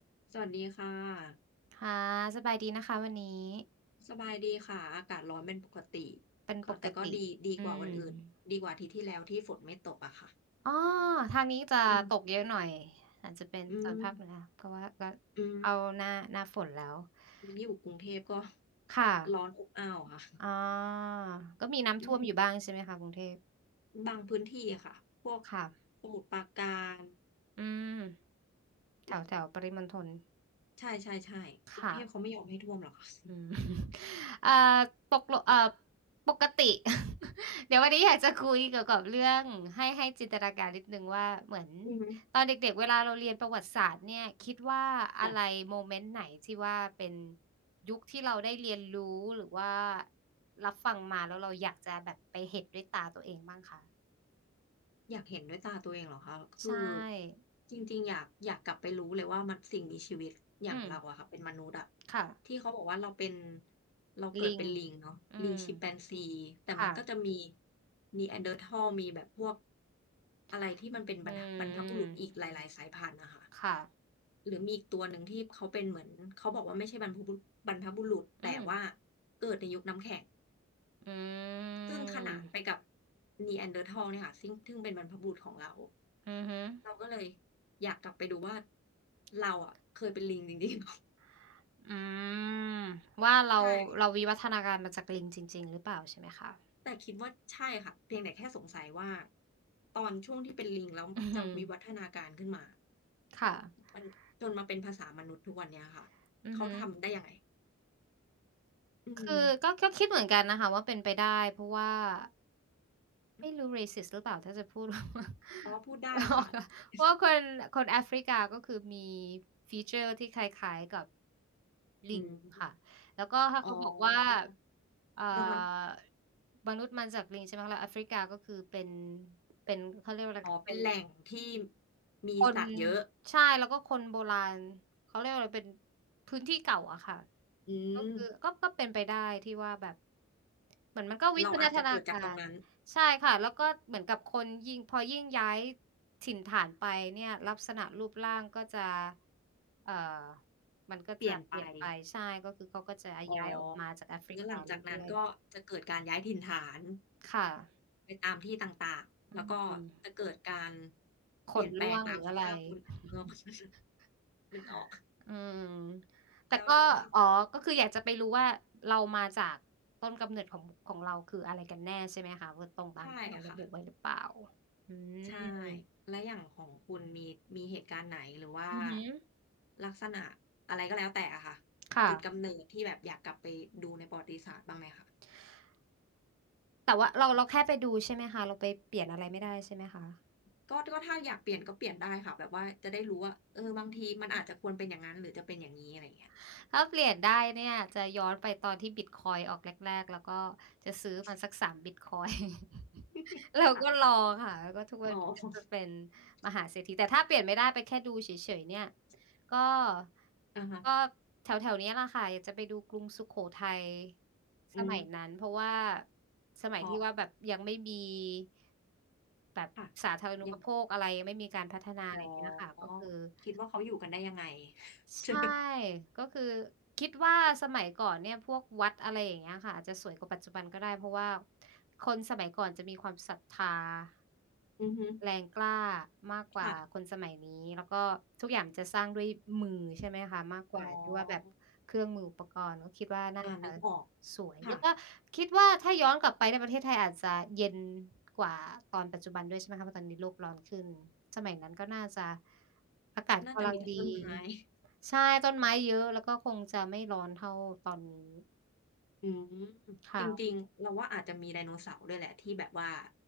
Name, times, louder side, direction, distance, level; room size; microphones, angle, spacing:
voice 1, 0.3-1.4 4.0-6.2 6.7-8.2 8.5-10.3 11.9-12.1 13.7-14.2 15.4-15.7 17.4-18.5 19.2-20.3 22.0-22.3 23.9-25.4 26.0-27.1 30.8-33.3 41.8-42.2 45.2-45.4 55.1-57.1 57.7-60.3 60.6-61.9 62.5-63.6 64.2-67.5 68.1-69.6 70.5-73.5 74.5-77.4 77.6-78.9 79.4-80.3 81.9-82.8 83.4-85.9 86.8-87.4 87.8-88.6 89.3-91.0 93.6-93.8 96.9-99.3 99.9-102.7 103.9-104.1 104.4-106.1 106.5-107.4 109.1-109.5 115.6-116.5 116.9-117.0 122.1-122.4 123.6-124.2 125.4-125.6 130.4-131.7 132.2-133.1 137.7-138.3 141.4-142.6 151.2-151.9 153.3-153.8 154.3-157.0 158.1-159.1 159.3-160.9 161.6-162.8 163.1-163.7 164.5-164.9 166.5-166.7 167.0-167.1 173.0-173.7 175.2-175.8 176.1-179.0 179.8-180.3 180.7-181.6 182.1-185.0 190.7-196.3 201.2-201.3 203.1-203.4 205.1-205.6 210.6-210.8 214.7-215.1 216.8-217.0 219.8-219.9 220.4-220.6 222.1-223.0 223.4-225.5 234.8-235.2 236.6-236.8 240.8-241.4 243.4-244.0 244.6-244.8 253.4-254.6 259.2-263.1, left 4 dB, 55° left, 0.5 m, -40 dB
voice 2, 1.7-3.6 6.5-7.2 7.6-8.3 10.6-13.0 13.2-15.2 15.6-17.4 18.9-19.3 20.4-23.4 25.5-25.7 27.6-28.1 29.1-30.2 31.7-32.1 33.3-35.8 36.3-41.9 42.3-47.3 47.8-50.0 50.6-53.8 56.6-57.3 60.7-61.0 62.1-62.3 64.3-64.7 65.3-65.7 66.8-67.0 71.2-72.1 73.6-73.9 78.4-78.7 81.1-82.5 86.3-86.8 91.4-91.5 91.8-96.6 101.2-101.7 103.3-103.7 106.4-106.9 109.3-112.3 113.4-115.7 116.1-119.4 119.7-121.0 122.0-122.3 122.6-124.5 125.2-126.0 126.6-129.3 129.7-130.9 132.4-132.9 133.3-134.8 135.1-135.8 136.3-137.3 138.2-139.9 141.0-142.4 143.0-145.7 146.2-149.1 149.9-150.4 150.9-155.1 157.2-157.7 159.3-159.9 161.5-163.0 164.5-164.8 165.3-166.0 166.5-169.6 170.0-174.5 174.9-175.8 178.7-179.2 181.9-182.2 185.3-185.6 186.9-190.1 196.4-203.0 203.4-205.1 205.7-206.7 207.0-208.9 209.5-210.1 210.8-211.1 211.5-214.1 214.8-216.0 216.6-218.5 219.6-219.7 220.0-222.7 223.0-223.3 225.1-226.7 227.0-230.2 230.5-231.4 232.0-234.1 235.2-241.4 241.9-242.3 242.6-243.8 244.4-248.1 248.4-251.1 251.4-252.4 253.3-254.4 255.0-258.4 260.1-260.4, right 7 dB, 75° right, 0.4 m, -33 dB
2.8 x 2.0 x 2.4 m
head